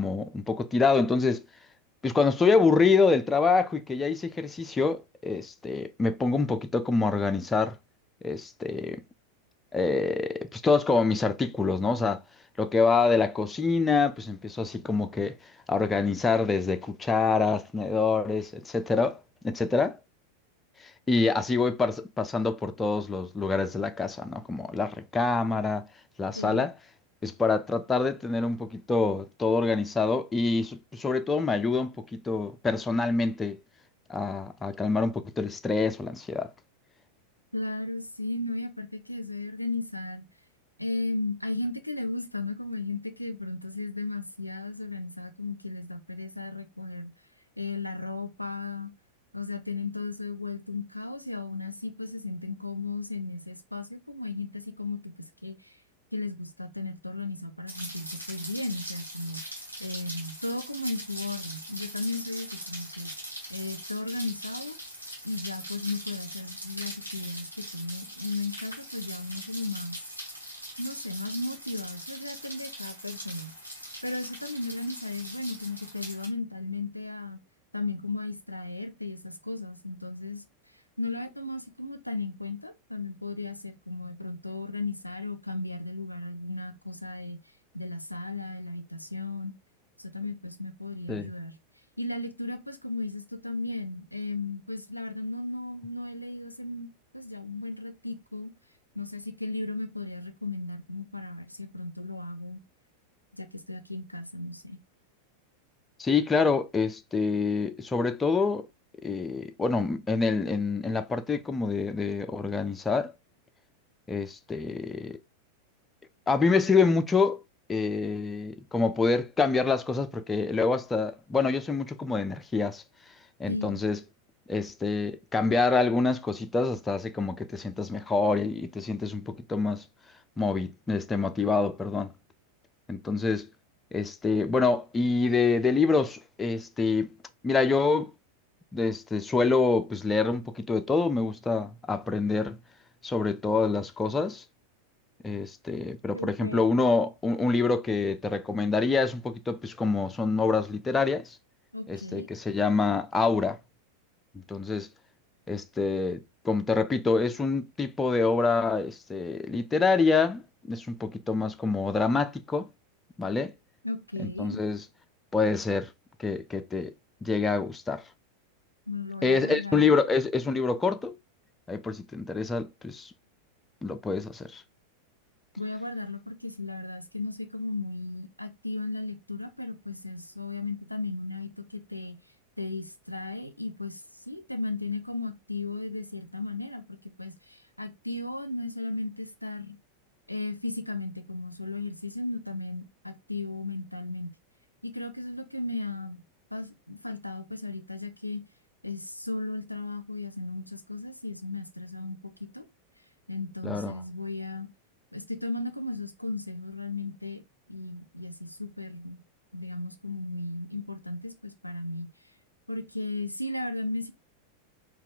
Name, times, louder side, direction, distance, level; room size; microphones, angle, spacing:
voice 1, 0.0-1.4 2.0-7.8 8.2-9.0 9.7-12.2 12.6-15.4 15.7-20.0 20.8-25.9 26.2-26.7 27.2-33.6 34.1-36.5 91.1-91.3 106.0-108.7 109.0-113.1 114.1-115.2 116.3-117.4 117.7-122.8 123.4-124.0 124.5-129.8 130.4-132.1 132.9-133.5 133.9-137.1 137.4-138.1 138.7-142.6 143.0-144.4 145.2-151.4 151.9-153.6 154.3-154.9 155.5-160.4 160.7-162.7 163.2-163.5 164.2-164.8 165.3-165.9 166.2-166.9 167.2-168.0 169.2-171.1 171.7-173.1 173.8-174.6 203.6-203.9, left 4 dB, 15° left, 0.3 m, -26 dB
voice 2, 26.3-26.7 37.5-40.3 40.8-47.1 47.6-48.9 49.3-55.1 55.4-55.8 56.1-59.4 59.8-63.1 63.5-64.8 65.2-70.0 70.8-73.5 74.0-77.4 77.7-80.4 81.0-87.4 87.7-89.5 90.0-91.6 92.0-98.5 99.0-102.6 103.3-104.8 123.5-123.8 146.1-146.6 151.7-152.3 163.8-164.6 168.9-169.9 175.6-182.2 182.6-184.0 184.3-189.8 190.3-194.3 194.8-196.2 196.5-198.4 198.8-202.2 202.5-202.6 203.3-204.7 205.1-207.4 207.7-209.2 209.5-212.1 212.7-214.1, left 2 dB, 85° left, 0.4 m, -35 dB
Rain, 57.7-76.3, equal, 90° right, 1.1 m, -41 dB
4.2 x 2.2 x 2.3 m
figure-of-eight pair, 90°, 0 cm